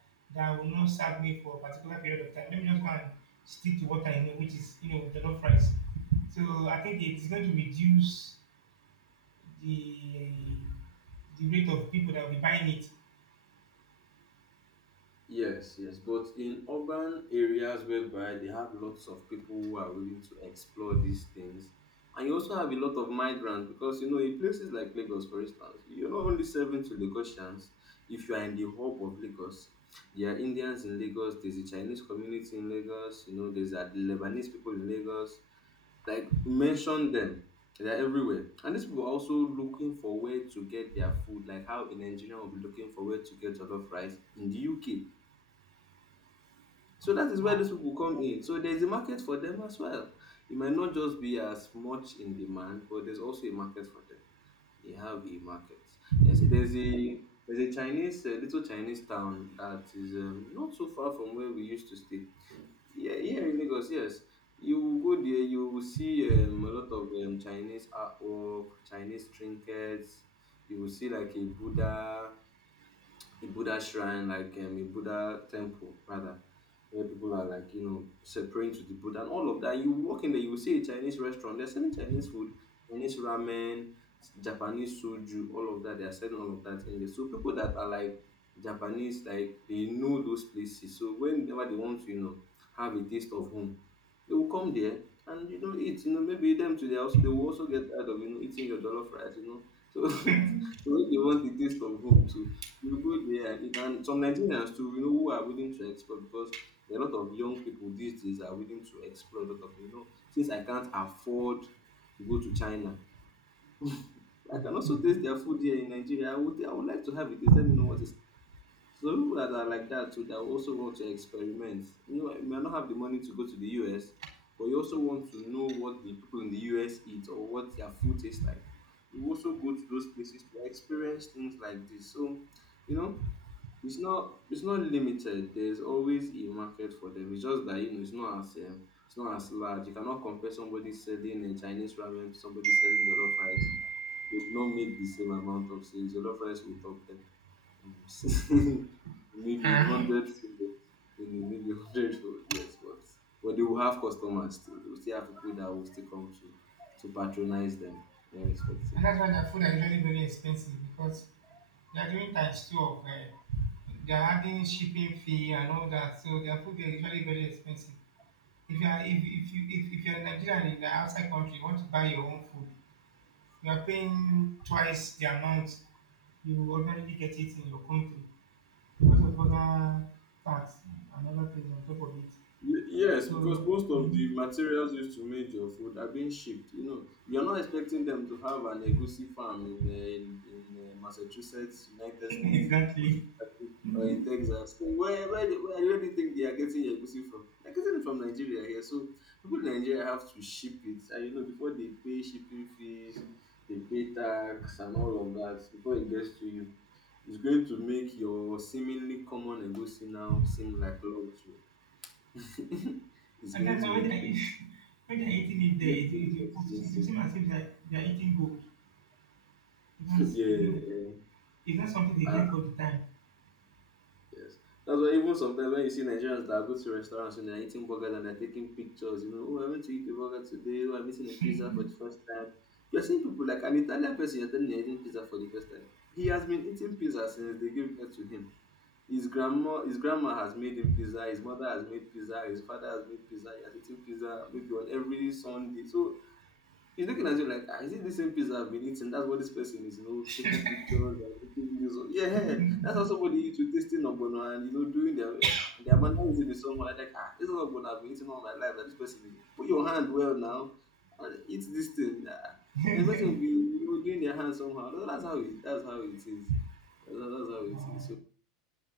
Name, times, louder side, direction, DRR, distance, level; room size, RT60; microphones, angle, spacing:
voice 1, 0.3-3.1 3.5-5.7 6.4-8.3 9.6-10.7 11.4-12.8 20.9-21.0 36.3-36.4 47.4-47.6 56.1-56.6 62.5-62.6 71.7-71.9 97.1-97.3 100.3-100.6 102.1-102.2 103.7-103.8 114.5-115.0 117.5-117.8 128.4-128.5 142.6-144.9 148.2-148.3 149.6-150.0 158.6-161.2 161.9-163.3 163.9-167.8 168.7-172.6 173.6-175.8 176.4-178.2 179.0-180.0 180.4-182.3 183.3-183.6 183.9-184.2 192.3-193.2 193.8-194.3 205.0-205.1 210.3-210.5 213.5-214.5 215.1-218.6 220.0-220.2 220.5-220.8 221.7-223.0 231.3-231.8 240.8-240.9 250.2-251.0 252.3-253.0 255.4-255.7 262.7-263.3 267.7-268.1, right 7 dB, 80° right, 2 dB, 4.5 m, -29 dB
voice 2, 15.3-21.6 22.1-27.6 27.9-29.7 29.9-35.4 36.0-37.4 37.8-45.0 47.0-54.2 54.8-55.6 56.0-57.2 57.5-62.6 62.9-64.2 64.6-70.1 70.7-72.3 73.4-76.4 76.9-82.5 82.9-83.9 84.3-88.1 88.6-92.4 92.7-93.7 94.3-99.6 99.9-100.4 100.9-102.4 102.8-106.5 106.9-110.0 110.4-111.7 112.2-113.0 113.8-114.1 114.5-117.9 119.0-124.1 124.6-128.6 129.1-132.4 132.9-133.2 133.8-138.8 139.2-143.7 144.3-147.2 147.8-148.9 149.3-150.7 151.2-152.9 153.4-156.5 156.8-158.0 158.3-158.8 182.6-192.3 193.6-193.7 193.9-203.2 203.7-206.7 207.3-211.6 212.0-213.0 213.4-214.0 215.8-217.1 220.1-221.2 222.2-222.5 224.3-224.5 224.9-232.5 232.9-235.8 236.1-238.4 239.1-246.1 247.0-250.6 250.9-252.6 252.8-255.4 255.9-260.7 261.2-262.5 262.9-266.4 267.1-268.2, left 3 dB, 5° left, 0 dB, 3.6 m, -35 dB
10.5 x 6.0 x 7.7 m, 0.39 s
hypercardioid pair, 85°, 3 cm